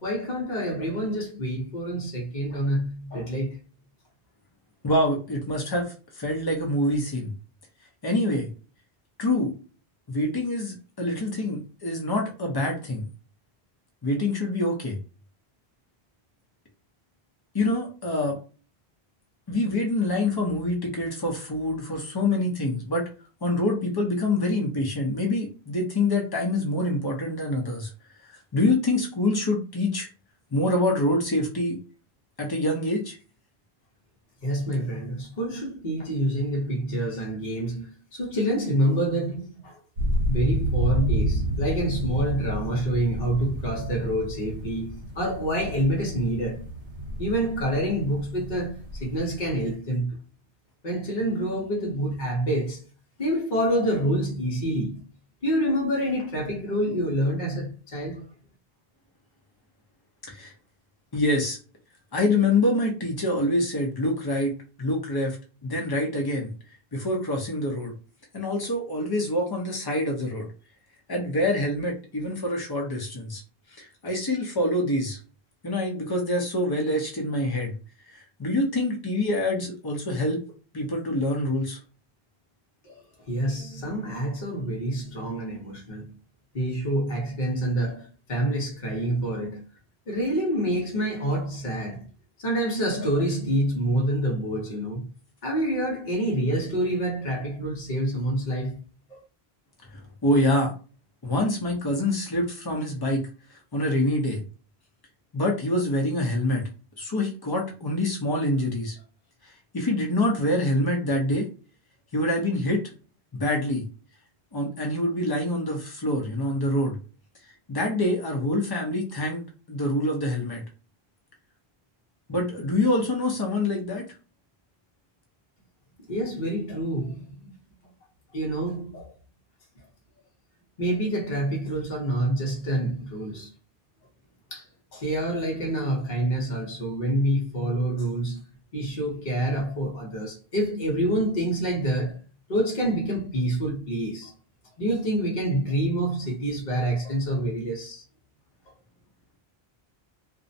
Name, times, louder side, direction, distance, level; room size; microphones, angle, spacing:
voice 1, 0.0-3.5 34.4-39.8 40.3-46.7 47.2-50.2 50.8-52.8 53.2-55.0 55.4-58.3 82.8-83.0 83.3-86.0 86.5-89.6 90.1-92.0 92.4-95.1 95.4-98.8 99.1-99.2 126.1-127.4 128.3-129.1 130.8-133.5 134.5-134.6 134.9-138.4 138.7-142.2 142.5-144.3 144.8-148.0, right 1 dB, 50° left, 0.9 m, -27 dB
voice 2, 4.8-7.3 8.0-8.5 9.2-9.5 10.1-13.1 14.0-15.0 17.5-18.4 19.5-23.0 23.4-27.9 28.5-30.1 30.5-31.8 32.4-33.2 60.3-60.5 61.1-61.6 62.1-65.4 65.6-66.5 66.9-67.9 68.3-70.5 71.1-73.4 73.8-75.2 75.6-77.7 78.4-80.4 80.7-81.8 99.9-100.7 101.2-103.3 103.7-104.4 105.3-106.6 107.0-109.0 109.7-111.5 112.1-112.8 113.3-113.9 114.5-117.0 117.7-120.6 122.3-124.1, left 1 dB, 30° left, 0.5 m, -26 dB
sound 1, 40.0-49.8, equal, 65° right, 1.0 m, -30 dB
2.5 x 2.0 x 2.6 m
omnidirectional pair, 1.0 m